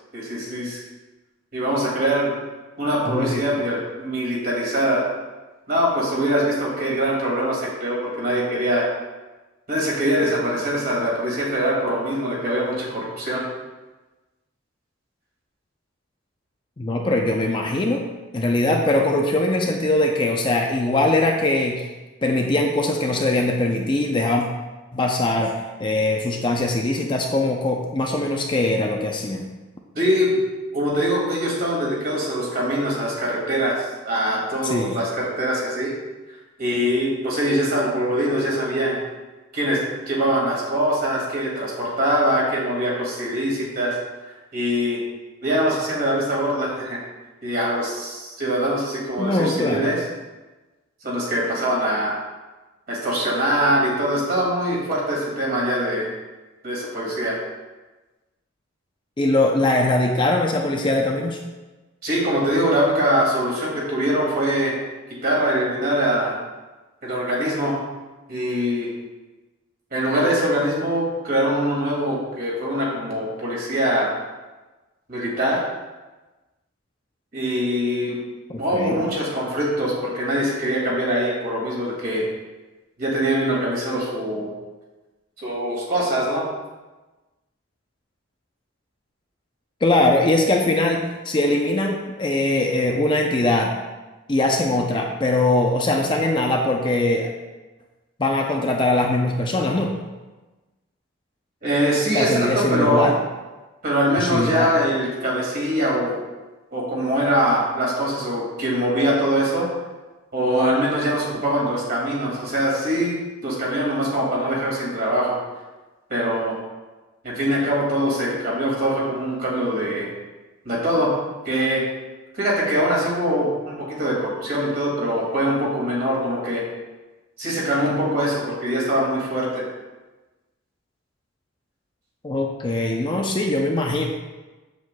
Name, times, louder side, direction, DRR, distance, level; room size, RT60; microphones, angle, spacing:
voice 1, 0.1-0.8 1.5-2.3 2.8-5.0 5.7-8.9 9.7-13.4 29.9-30.4 30.7-35.9 36.6-39.0 39.5-39.8 40.1-44.0 44.5-45.0 45.4-47.0 47.4-50.0 51.0-52.1 52.9-56.1 56.6-57.4 62.0-64.8 65.1-66.4 67.0-67.8 68.3-68.9 69.9-74.1 75.1-75.7 77.3-78.2 78.6-82.2 83.0-84.5 85.4-86.4 101.6-103.1 103.8-106.2 106.7-109.7 110.3-113.2 113.4-115.4 116.1-116.6 117.2-120.1 120.7-121.1 121.5-121.8 122.3-126.6 127.4-129.6, equal, 45° right, -4 dB, 2.1 m, -23 dB
voice 2, 3.0-3.5 16.8-18.0 18.3-21.9 22.2-24.5 24.9-25.5 25.8-29.4 34.6-35.0 49.2-49.9 59.2-61.4 78.7-79.0 89.8-93.7 94.3-97.3 98.2-99.9 102.1-103.1 104.2-104.7 132.2-134.1, left 2 dB, 25° left, 2 dB, 0.4 m, -21 dB
7.7 x 7.2 x 2.2 m, 1.2 s
head